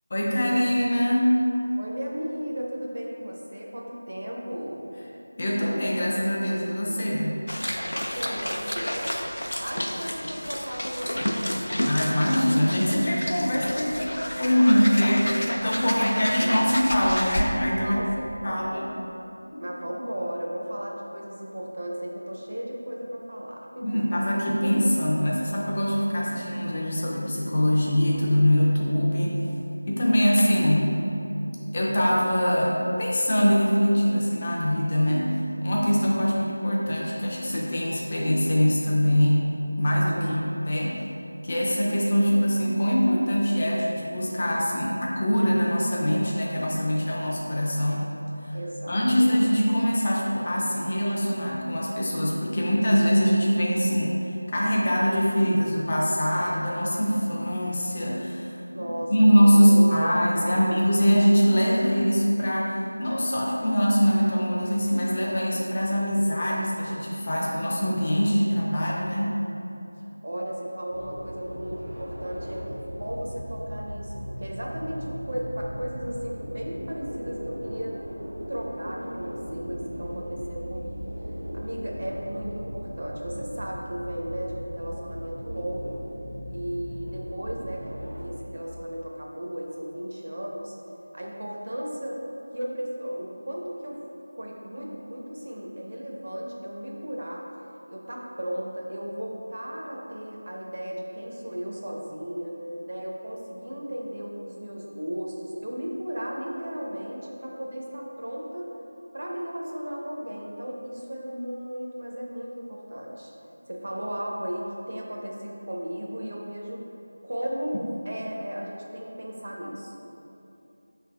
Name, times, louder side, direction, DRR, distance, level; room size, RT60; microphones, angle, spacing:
voice 1, 0.1-1.4 5.4-7.4 11.8-18.0 18.4-18.9 19.5-19.6 23.8-29.4 29.9-30.9 31.7-39.5 39.8-41.0 41.4-48.1 48.4-48.6 48.9-54.2 54.5-69.4, equal, 25° left, -4 dB, 0.4 m, -23 dB
voice 2, 1.8-4.9 7.9-9.2 9.6-11.5 15.9-16.7 17.8-18.8 19.6-24.2 40.2-40.5 48.5-49.3 58.7-60.6 70.2-72.6 73.0-78.0 78.5-81.1 81.5-85.9 86.5-90.7 91.1-92.2 92.5-94.0 94.4-97.4 97.9-102.6 102.9-108.7 109.1-113.3 113.7-116.8 117.2-117.8 118.0-120.0, equal, 50° right, -2 dB, 0.6 m, -35 dB
sound 1, 7.5-17.4, equal, 80° left, 0.5 m, -30 dB
sound 2, 70.9-88.3, equal, 75° right, 0.9 m, -37 dB
4.8 x 3.3 x 3.3 m, 2.8 s
figure-of-eight pair, 175°, 0 cm